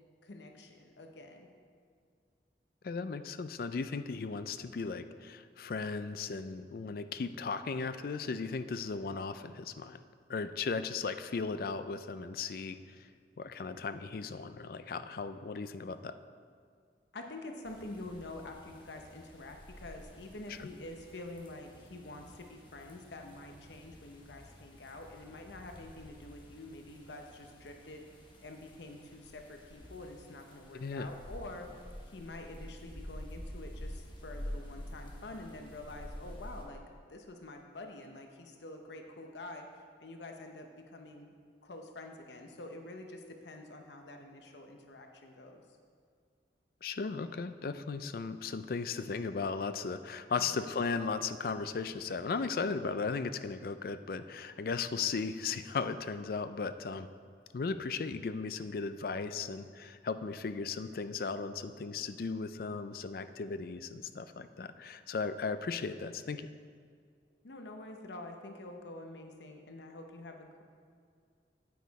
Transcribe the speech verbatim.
Okay, that makes sense. Now, do you think that he wants to be like friends and want to keep talking after this, or do you think this is a one-off in his mind? Or should I just like feel it out with him and see what kind of timing he's on, or like how how what do you think about that? I think it's something you'll know after you guys interact because even if Sure. he is feeling like he wants to be friends, that might change when you guys hang out. And it might not have anything to do with you. Maybe you guys just drifted and became two separate people and it's not going to work Yeah. out. Or he might initially be going into it just for a little one time fun and then realize, oh, wow, like this was my buddy and like he's still a great, cool guy. And you guys end up becoming close friends again. So it really just depends on how that initial interaction goes. Sure. Okay. Definitely some some things to think about. Lots of lots to plan. Lots of conversations to have, and I'm excited about it. I think it's going to go good, but I guess we'll see see how it turns out. But um, I really appreciate you giving me some good advice and helping me figure some things out on some things to do with them, some activities and stuff like that. So I, I appreciate that. So thank you. No, no worries at all. I think it'll go amazing, and I hope you have a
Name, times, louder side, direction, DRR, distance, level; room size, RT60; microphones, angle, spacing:
voice 1, 0.2-1.5 17.1-28.1 28.4-31.7 32.1-36.8 37.1-39.7 40.0-41.3 41.6-45.6 50.4-50.8 67.4-70.6, left 2 dB, 80° left, 4 dB, 0.8 m, -47 dB
voice 2, 2.8-10.0 10.3-13.1 13.4-16.1 20.6-20.7 30.7-31.1 46.8-57.1 57.5-66.5, left 4 dB, 55° left, 11 dB, 0.4 m, -36 dB
sound 1, 17.6-36.7, equal, 25° left, 1.1 m, -49 dB
9.2 x 8.5 x 4.1 m, 2.2 s
head